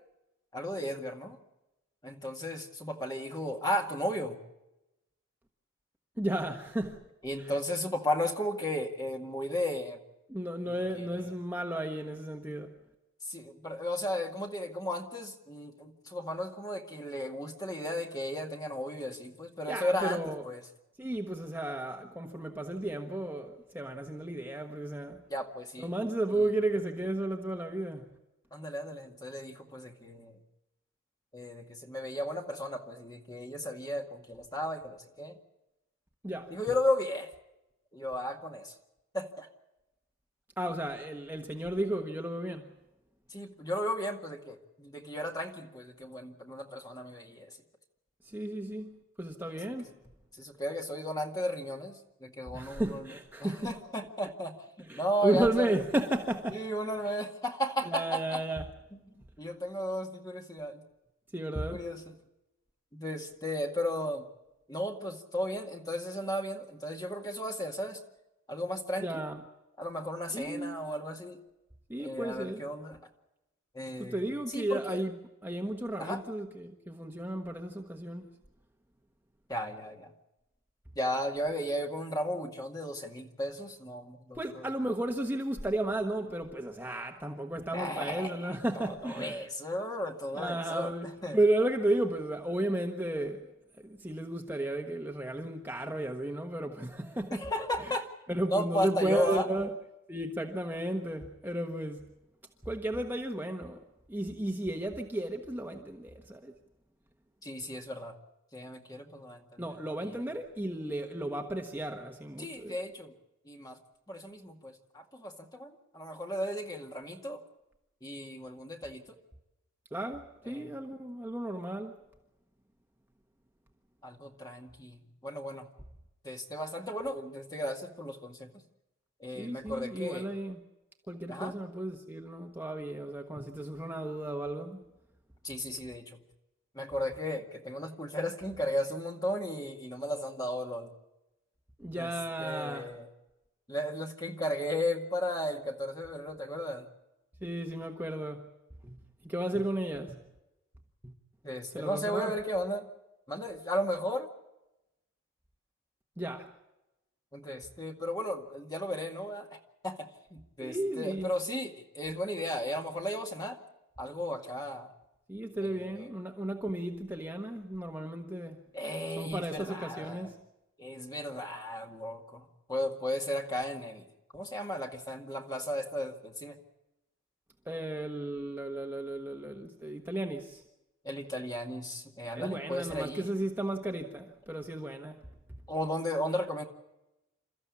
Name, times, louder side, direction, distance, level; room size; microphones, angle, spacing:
voice 1, 0.5-1.4 2.0-4.4 7.2-10.0 10.9-11.3 13.2-20.6 25.3-25.9 26.3-26.4 28.5-30.4 31.3-35.4 36.5-37.3 37.9-38.7 39.1-39.5 43.3-47.6 49.8-49.9 50.4-53.1 53.4-55.8 56.5-58.4 58.9-60.8 61.7-62.0 62.9-64.2 64.7-68.0 68.5-69.2 69.8-71.4 72.0-73.0 73.7-75.0 76.0-76.2 79.5-80.1 81.0-84.7 87.7-91.4 97.3-98.1 98.5-99.5 107.4-108.2 108.5-109.6 110.0-110.2 112.4-113.1 113.5-113.8 114.1-117.4 118.0-119.2 120.4-120.7 124.0-125.7 126.2-128.6 129.2-130.3 131.3-131.6 135.4-136.2 136.7-140.9 141.9-142.1 142.4-143.1 143.7-146.9 151.4-152.9 153.3-154.3 157.3-163.6 164.0-164.9 165.6-166.1 168.7-170.3 170.8-174.1 174.3-176.6 181.0-183.3 185.7-186.6, equal, 20° left, 2.0 m, -35 dB
voice 2, 6.2-7.0 7.4-7.5 10.3-12.7 19.7-20.4 21.0-25.2 25.8-28.0 36.2-36.5 40.6-42.6 48.2-49.9 52.5-53.7 54.9-56.6 57.9-58.6 61.3-61.8 69.0-69.4 70.3-70.8 71.9-72.6 74.0-75.1 75.4-78.3 84.3-89.4 90.3-91.1 91.3-93.5 93.8-97.5 98.3-99.7 100.1-102.1 102.6-103.8 104.1-106.5 109.6-112.7 119.9-122.0 129.3-130.6 131.1-134.8 141.8-142.9 147.4-148.5 148.8-149.0 149.2-150.2 151.0-151.1 151.7-152.3 156.2-156.5 160.6-161.3 165.3-168.6 169.2-170.4 177.7-180.6 182.3-185.2, right 1 dB, 10° right, 1.3 m, -34 dB
28.5 x 14.0 x 8.4 m
head